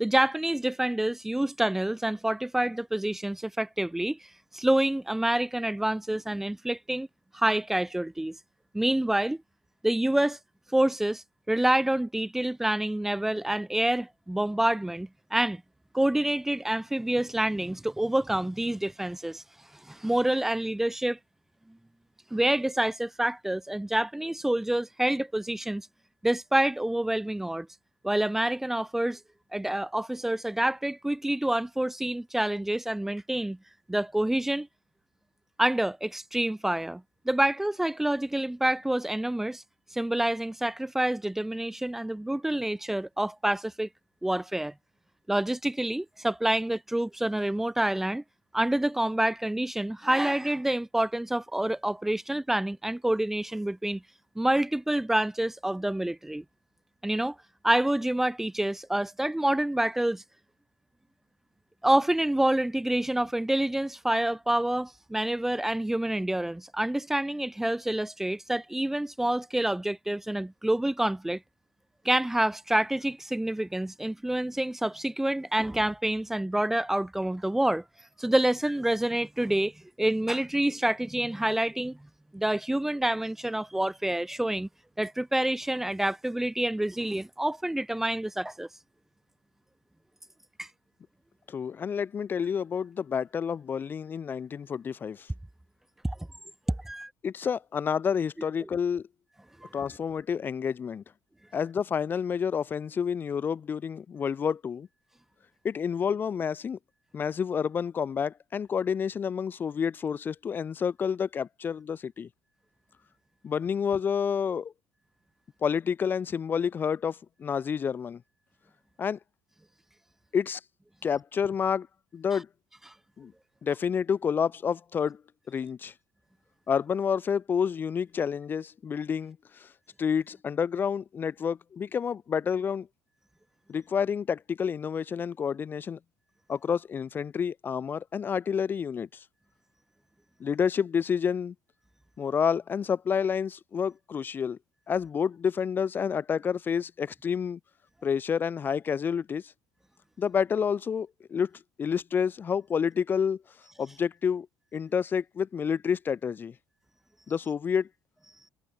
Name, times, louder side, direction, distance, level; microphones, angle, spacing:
voice 1, 0.0-4.2 4.5-7.1 7.3-8.4 8.7-9.4 9.8-10.4 10.7-15.6 15.9-19.4 19.9-21.2 22.3-25.9 26.2-27.7 28.0-29.2 29.5-33.6 33.9-34.7 35.6-39.6 39.9-43.9 44.2-44.7 45.3-48.2 48.5-54.0 54.4-56.4 57.0-57.3 57.6-60.2 61.8-71.4 72.0-77.8 78.2-79.7 80.0-82.0 82.3-84.7 85.0-88.7 90.6-90.7 96.1-96.2 96.8-97.1 99.6-99.7, right 1 dB, 5° right, 1.2 m, -27 dB
voice 2, 91.5-95.3 97.2-99.1 99.7-101.0 101.5-104.9 105.6-106.8 107.1-112.3 113.4-114.7 115.6-118.2 119.0-119.2 120.3-120.6 121.0-121.9 122.1-122.5 123.2-123.3 123.6-125.2 125.5-125.9 126.7-129.7 130.0-132.9 133.7-136.0 136.5-139.2 140.4-141.5 142.2-144.6 144.9-147.6 148.0-149.5 150.2-151.5 151.8-153.4 153.8-154.5 154.7-156.5 157.3-157.9, left 7 dB, 30° left, 1.1 m, -29 dB
cardioid pair, 150°, 7 cm